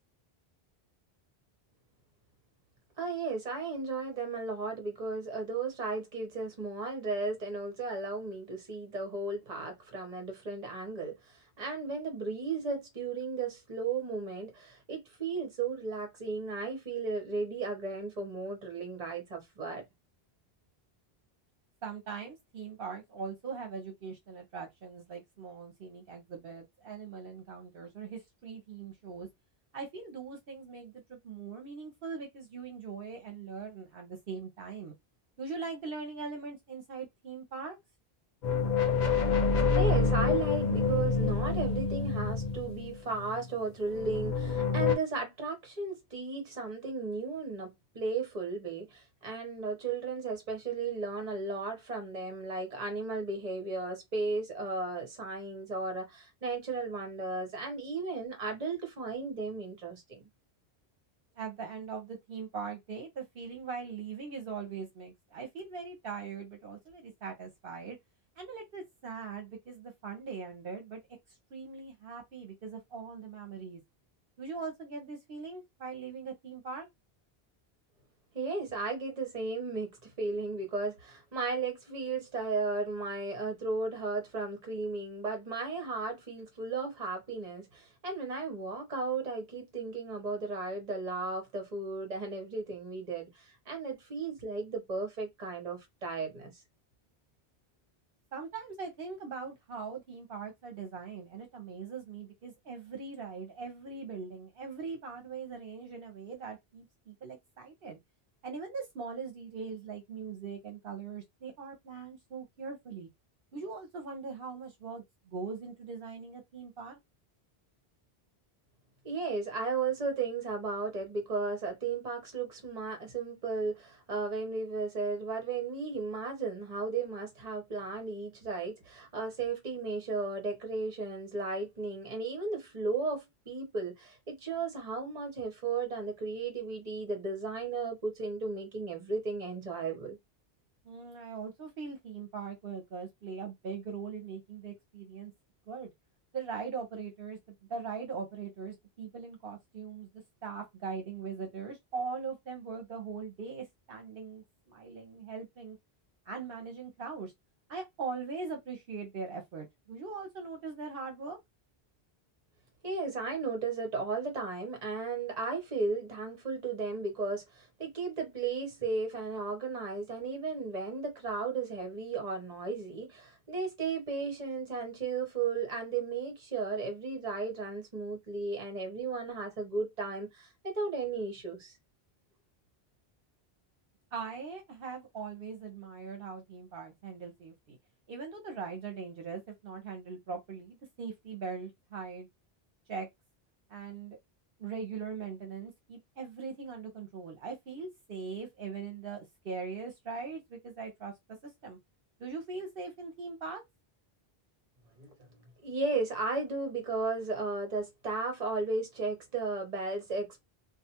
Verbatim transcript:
Ah, yes, I enjoy them a lot because uh, those rides gives a small rest and also allow me to see the whole park from a different angle. And when the breeze hits during the slow movement, it feels so relaxing. I feel uh, ready again for more thrilling rides afterward. Sometimes theme parks also have educational attractions like small scenic exhibits, animal encounters, or history themed shows. I feel those things make the trip more meaningful because you enjoy and learn at the same time. Do you like the learning elements inside theme parks? Yes, I like because not everything has to be fast or thrilling, and this attractions teach something new in a playful way. And uh, children especially learn a lot from them, like animal behavior, space, uh, science, or uh, natural wonders, and even adult find them interesting. At the end of the theme park day, the feeling while leaving is always mixed. I feel very tired but also very satisfied and a little sad because the fun day ended, but extremely happy because of all the memories. Do you also get this feeling while leaving a theme park? Yes, I get the same mixed feeling because my legs feels tired, my uh, throat hurts from screaming, but my heart feels full of happiness. And when I walk out, I keep thinking about the ride, the laugh, the food, and everything we did, and it feels like the perfect kind of tiredness. Sometimes I think about how theme parks are designed, and it amazes me because every ride, every building, every pathway is arranged in a way that keeps people excited. And even the smallest details like music and colors, they are planned so carefully. Do you also wonder how much work goes into designing a theme park? Yes, I also think about it because uh, theme parks look sma- simple uh, when we visit, but when we imagine how they must have planned each ride, uh, safety measure, decorations, lighting, and even the flow of people, it shows how much effort and the creativity the designer puts into making everything enjoyable. Mm, I also feel theme park workers play a big role in making the experience good. The ride operators, the, the ride operators, the people in costumes, the staff guiding visitors, all of them work the whole day, standing, smiling, helping, and managing crowds. I always appreciate their effort. Do you also notice their hard work? Yes, I notice it all the time, and I feel thankful to them because they keep the place safe and organized. And even when the crowd is heavy or noisy, they stay patient and cheerful, and they make sure every ride runs smoothly and everyone has a good time without any issues. I have always admired how theme parks handle safety. Even though the rides are dangerous if not handled properly, the safety belts, height checks, and regular maintenance keep everything under control. I feel safe even in the scariest rides because I trust the system. Do you feel safe in theme parks? Yes, I do because uh, the staff always checks the bells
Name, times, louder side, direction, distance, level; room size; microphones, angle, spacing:
voice 1, 3.0-19.8 39.7-60.2 78.3-96.5 119.0-140.2 162.8-181.7 205.0-205.1 205.6-210.4, right 4 dB, 40° right, 0.9 m, -35 dB
voice 2, 21.8-29.3 29.7-34.9 35.4-37.8 61.3-68.0 68.4-71.0 71.5-73.8 74.4-76.9 98.3-108.0 108.4-113.1 113.5-117.0 140.8-145.3 145.7-145.9 146.3-147.4 147.7-150.1 150.4-155.8 156.3-157.3 157.7-161.4 184.1-187.8 188.1-192.3 192.9-193.1 193.7-194.2 194.6-201.1 201.6-201.8 202.2-203.6, right 5 dB, 65° right, 0.9 m, -41 dB
sound 1, 38.4-43.4 43.9-45.0, left 4 dB, 55° left, 0.7 m, -27 dB
2.5 x 2.3 x 2.8 m
omnidirectional pair, 1.0 m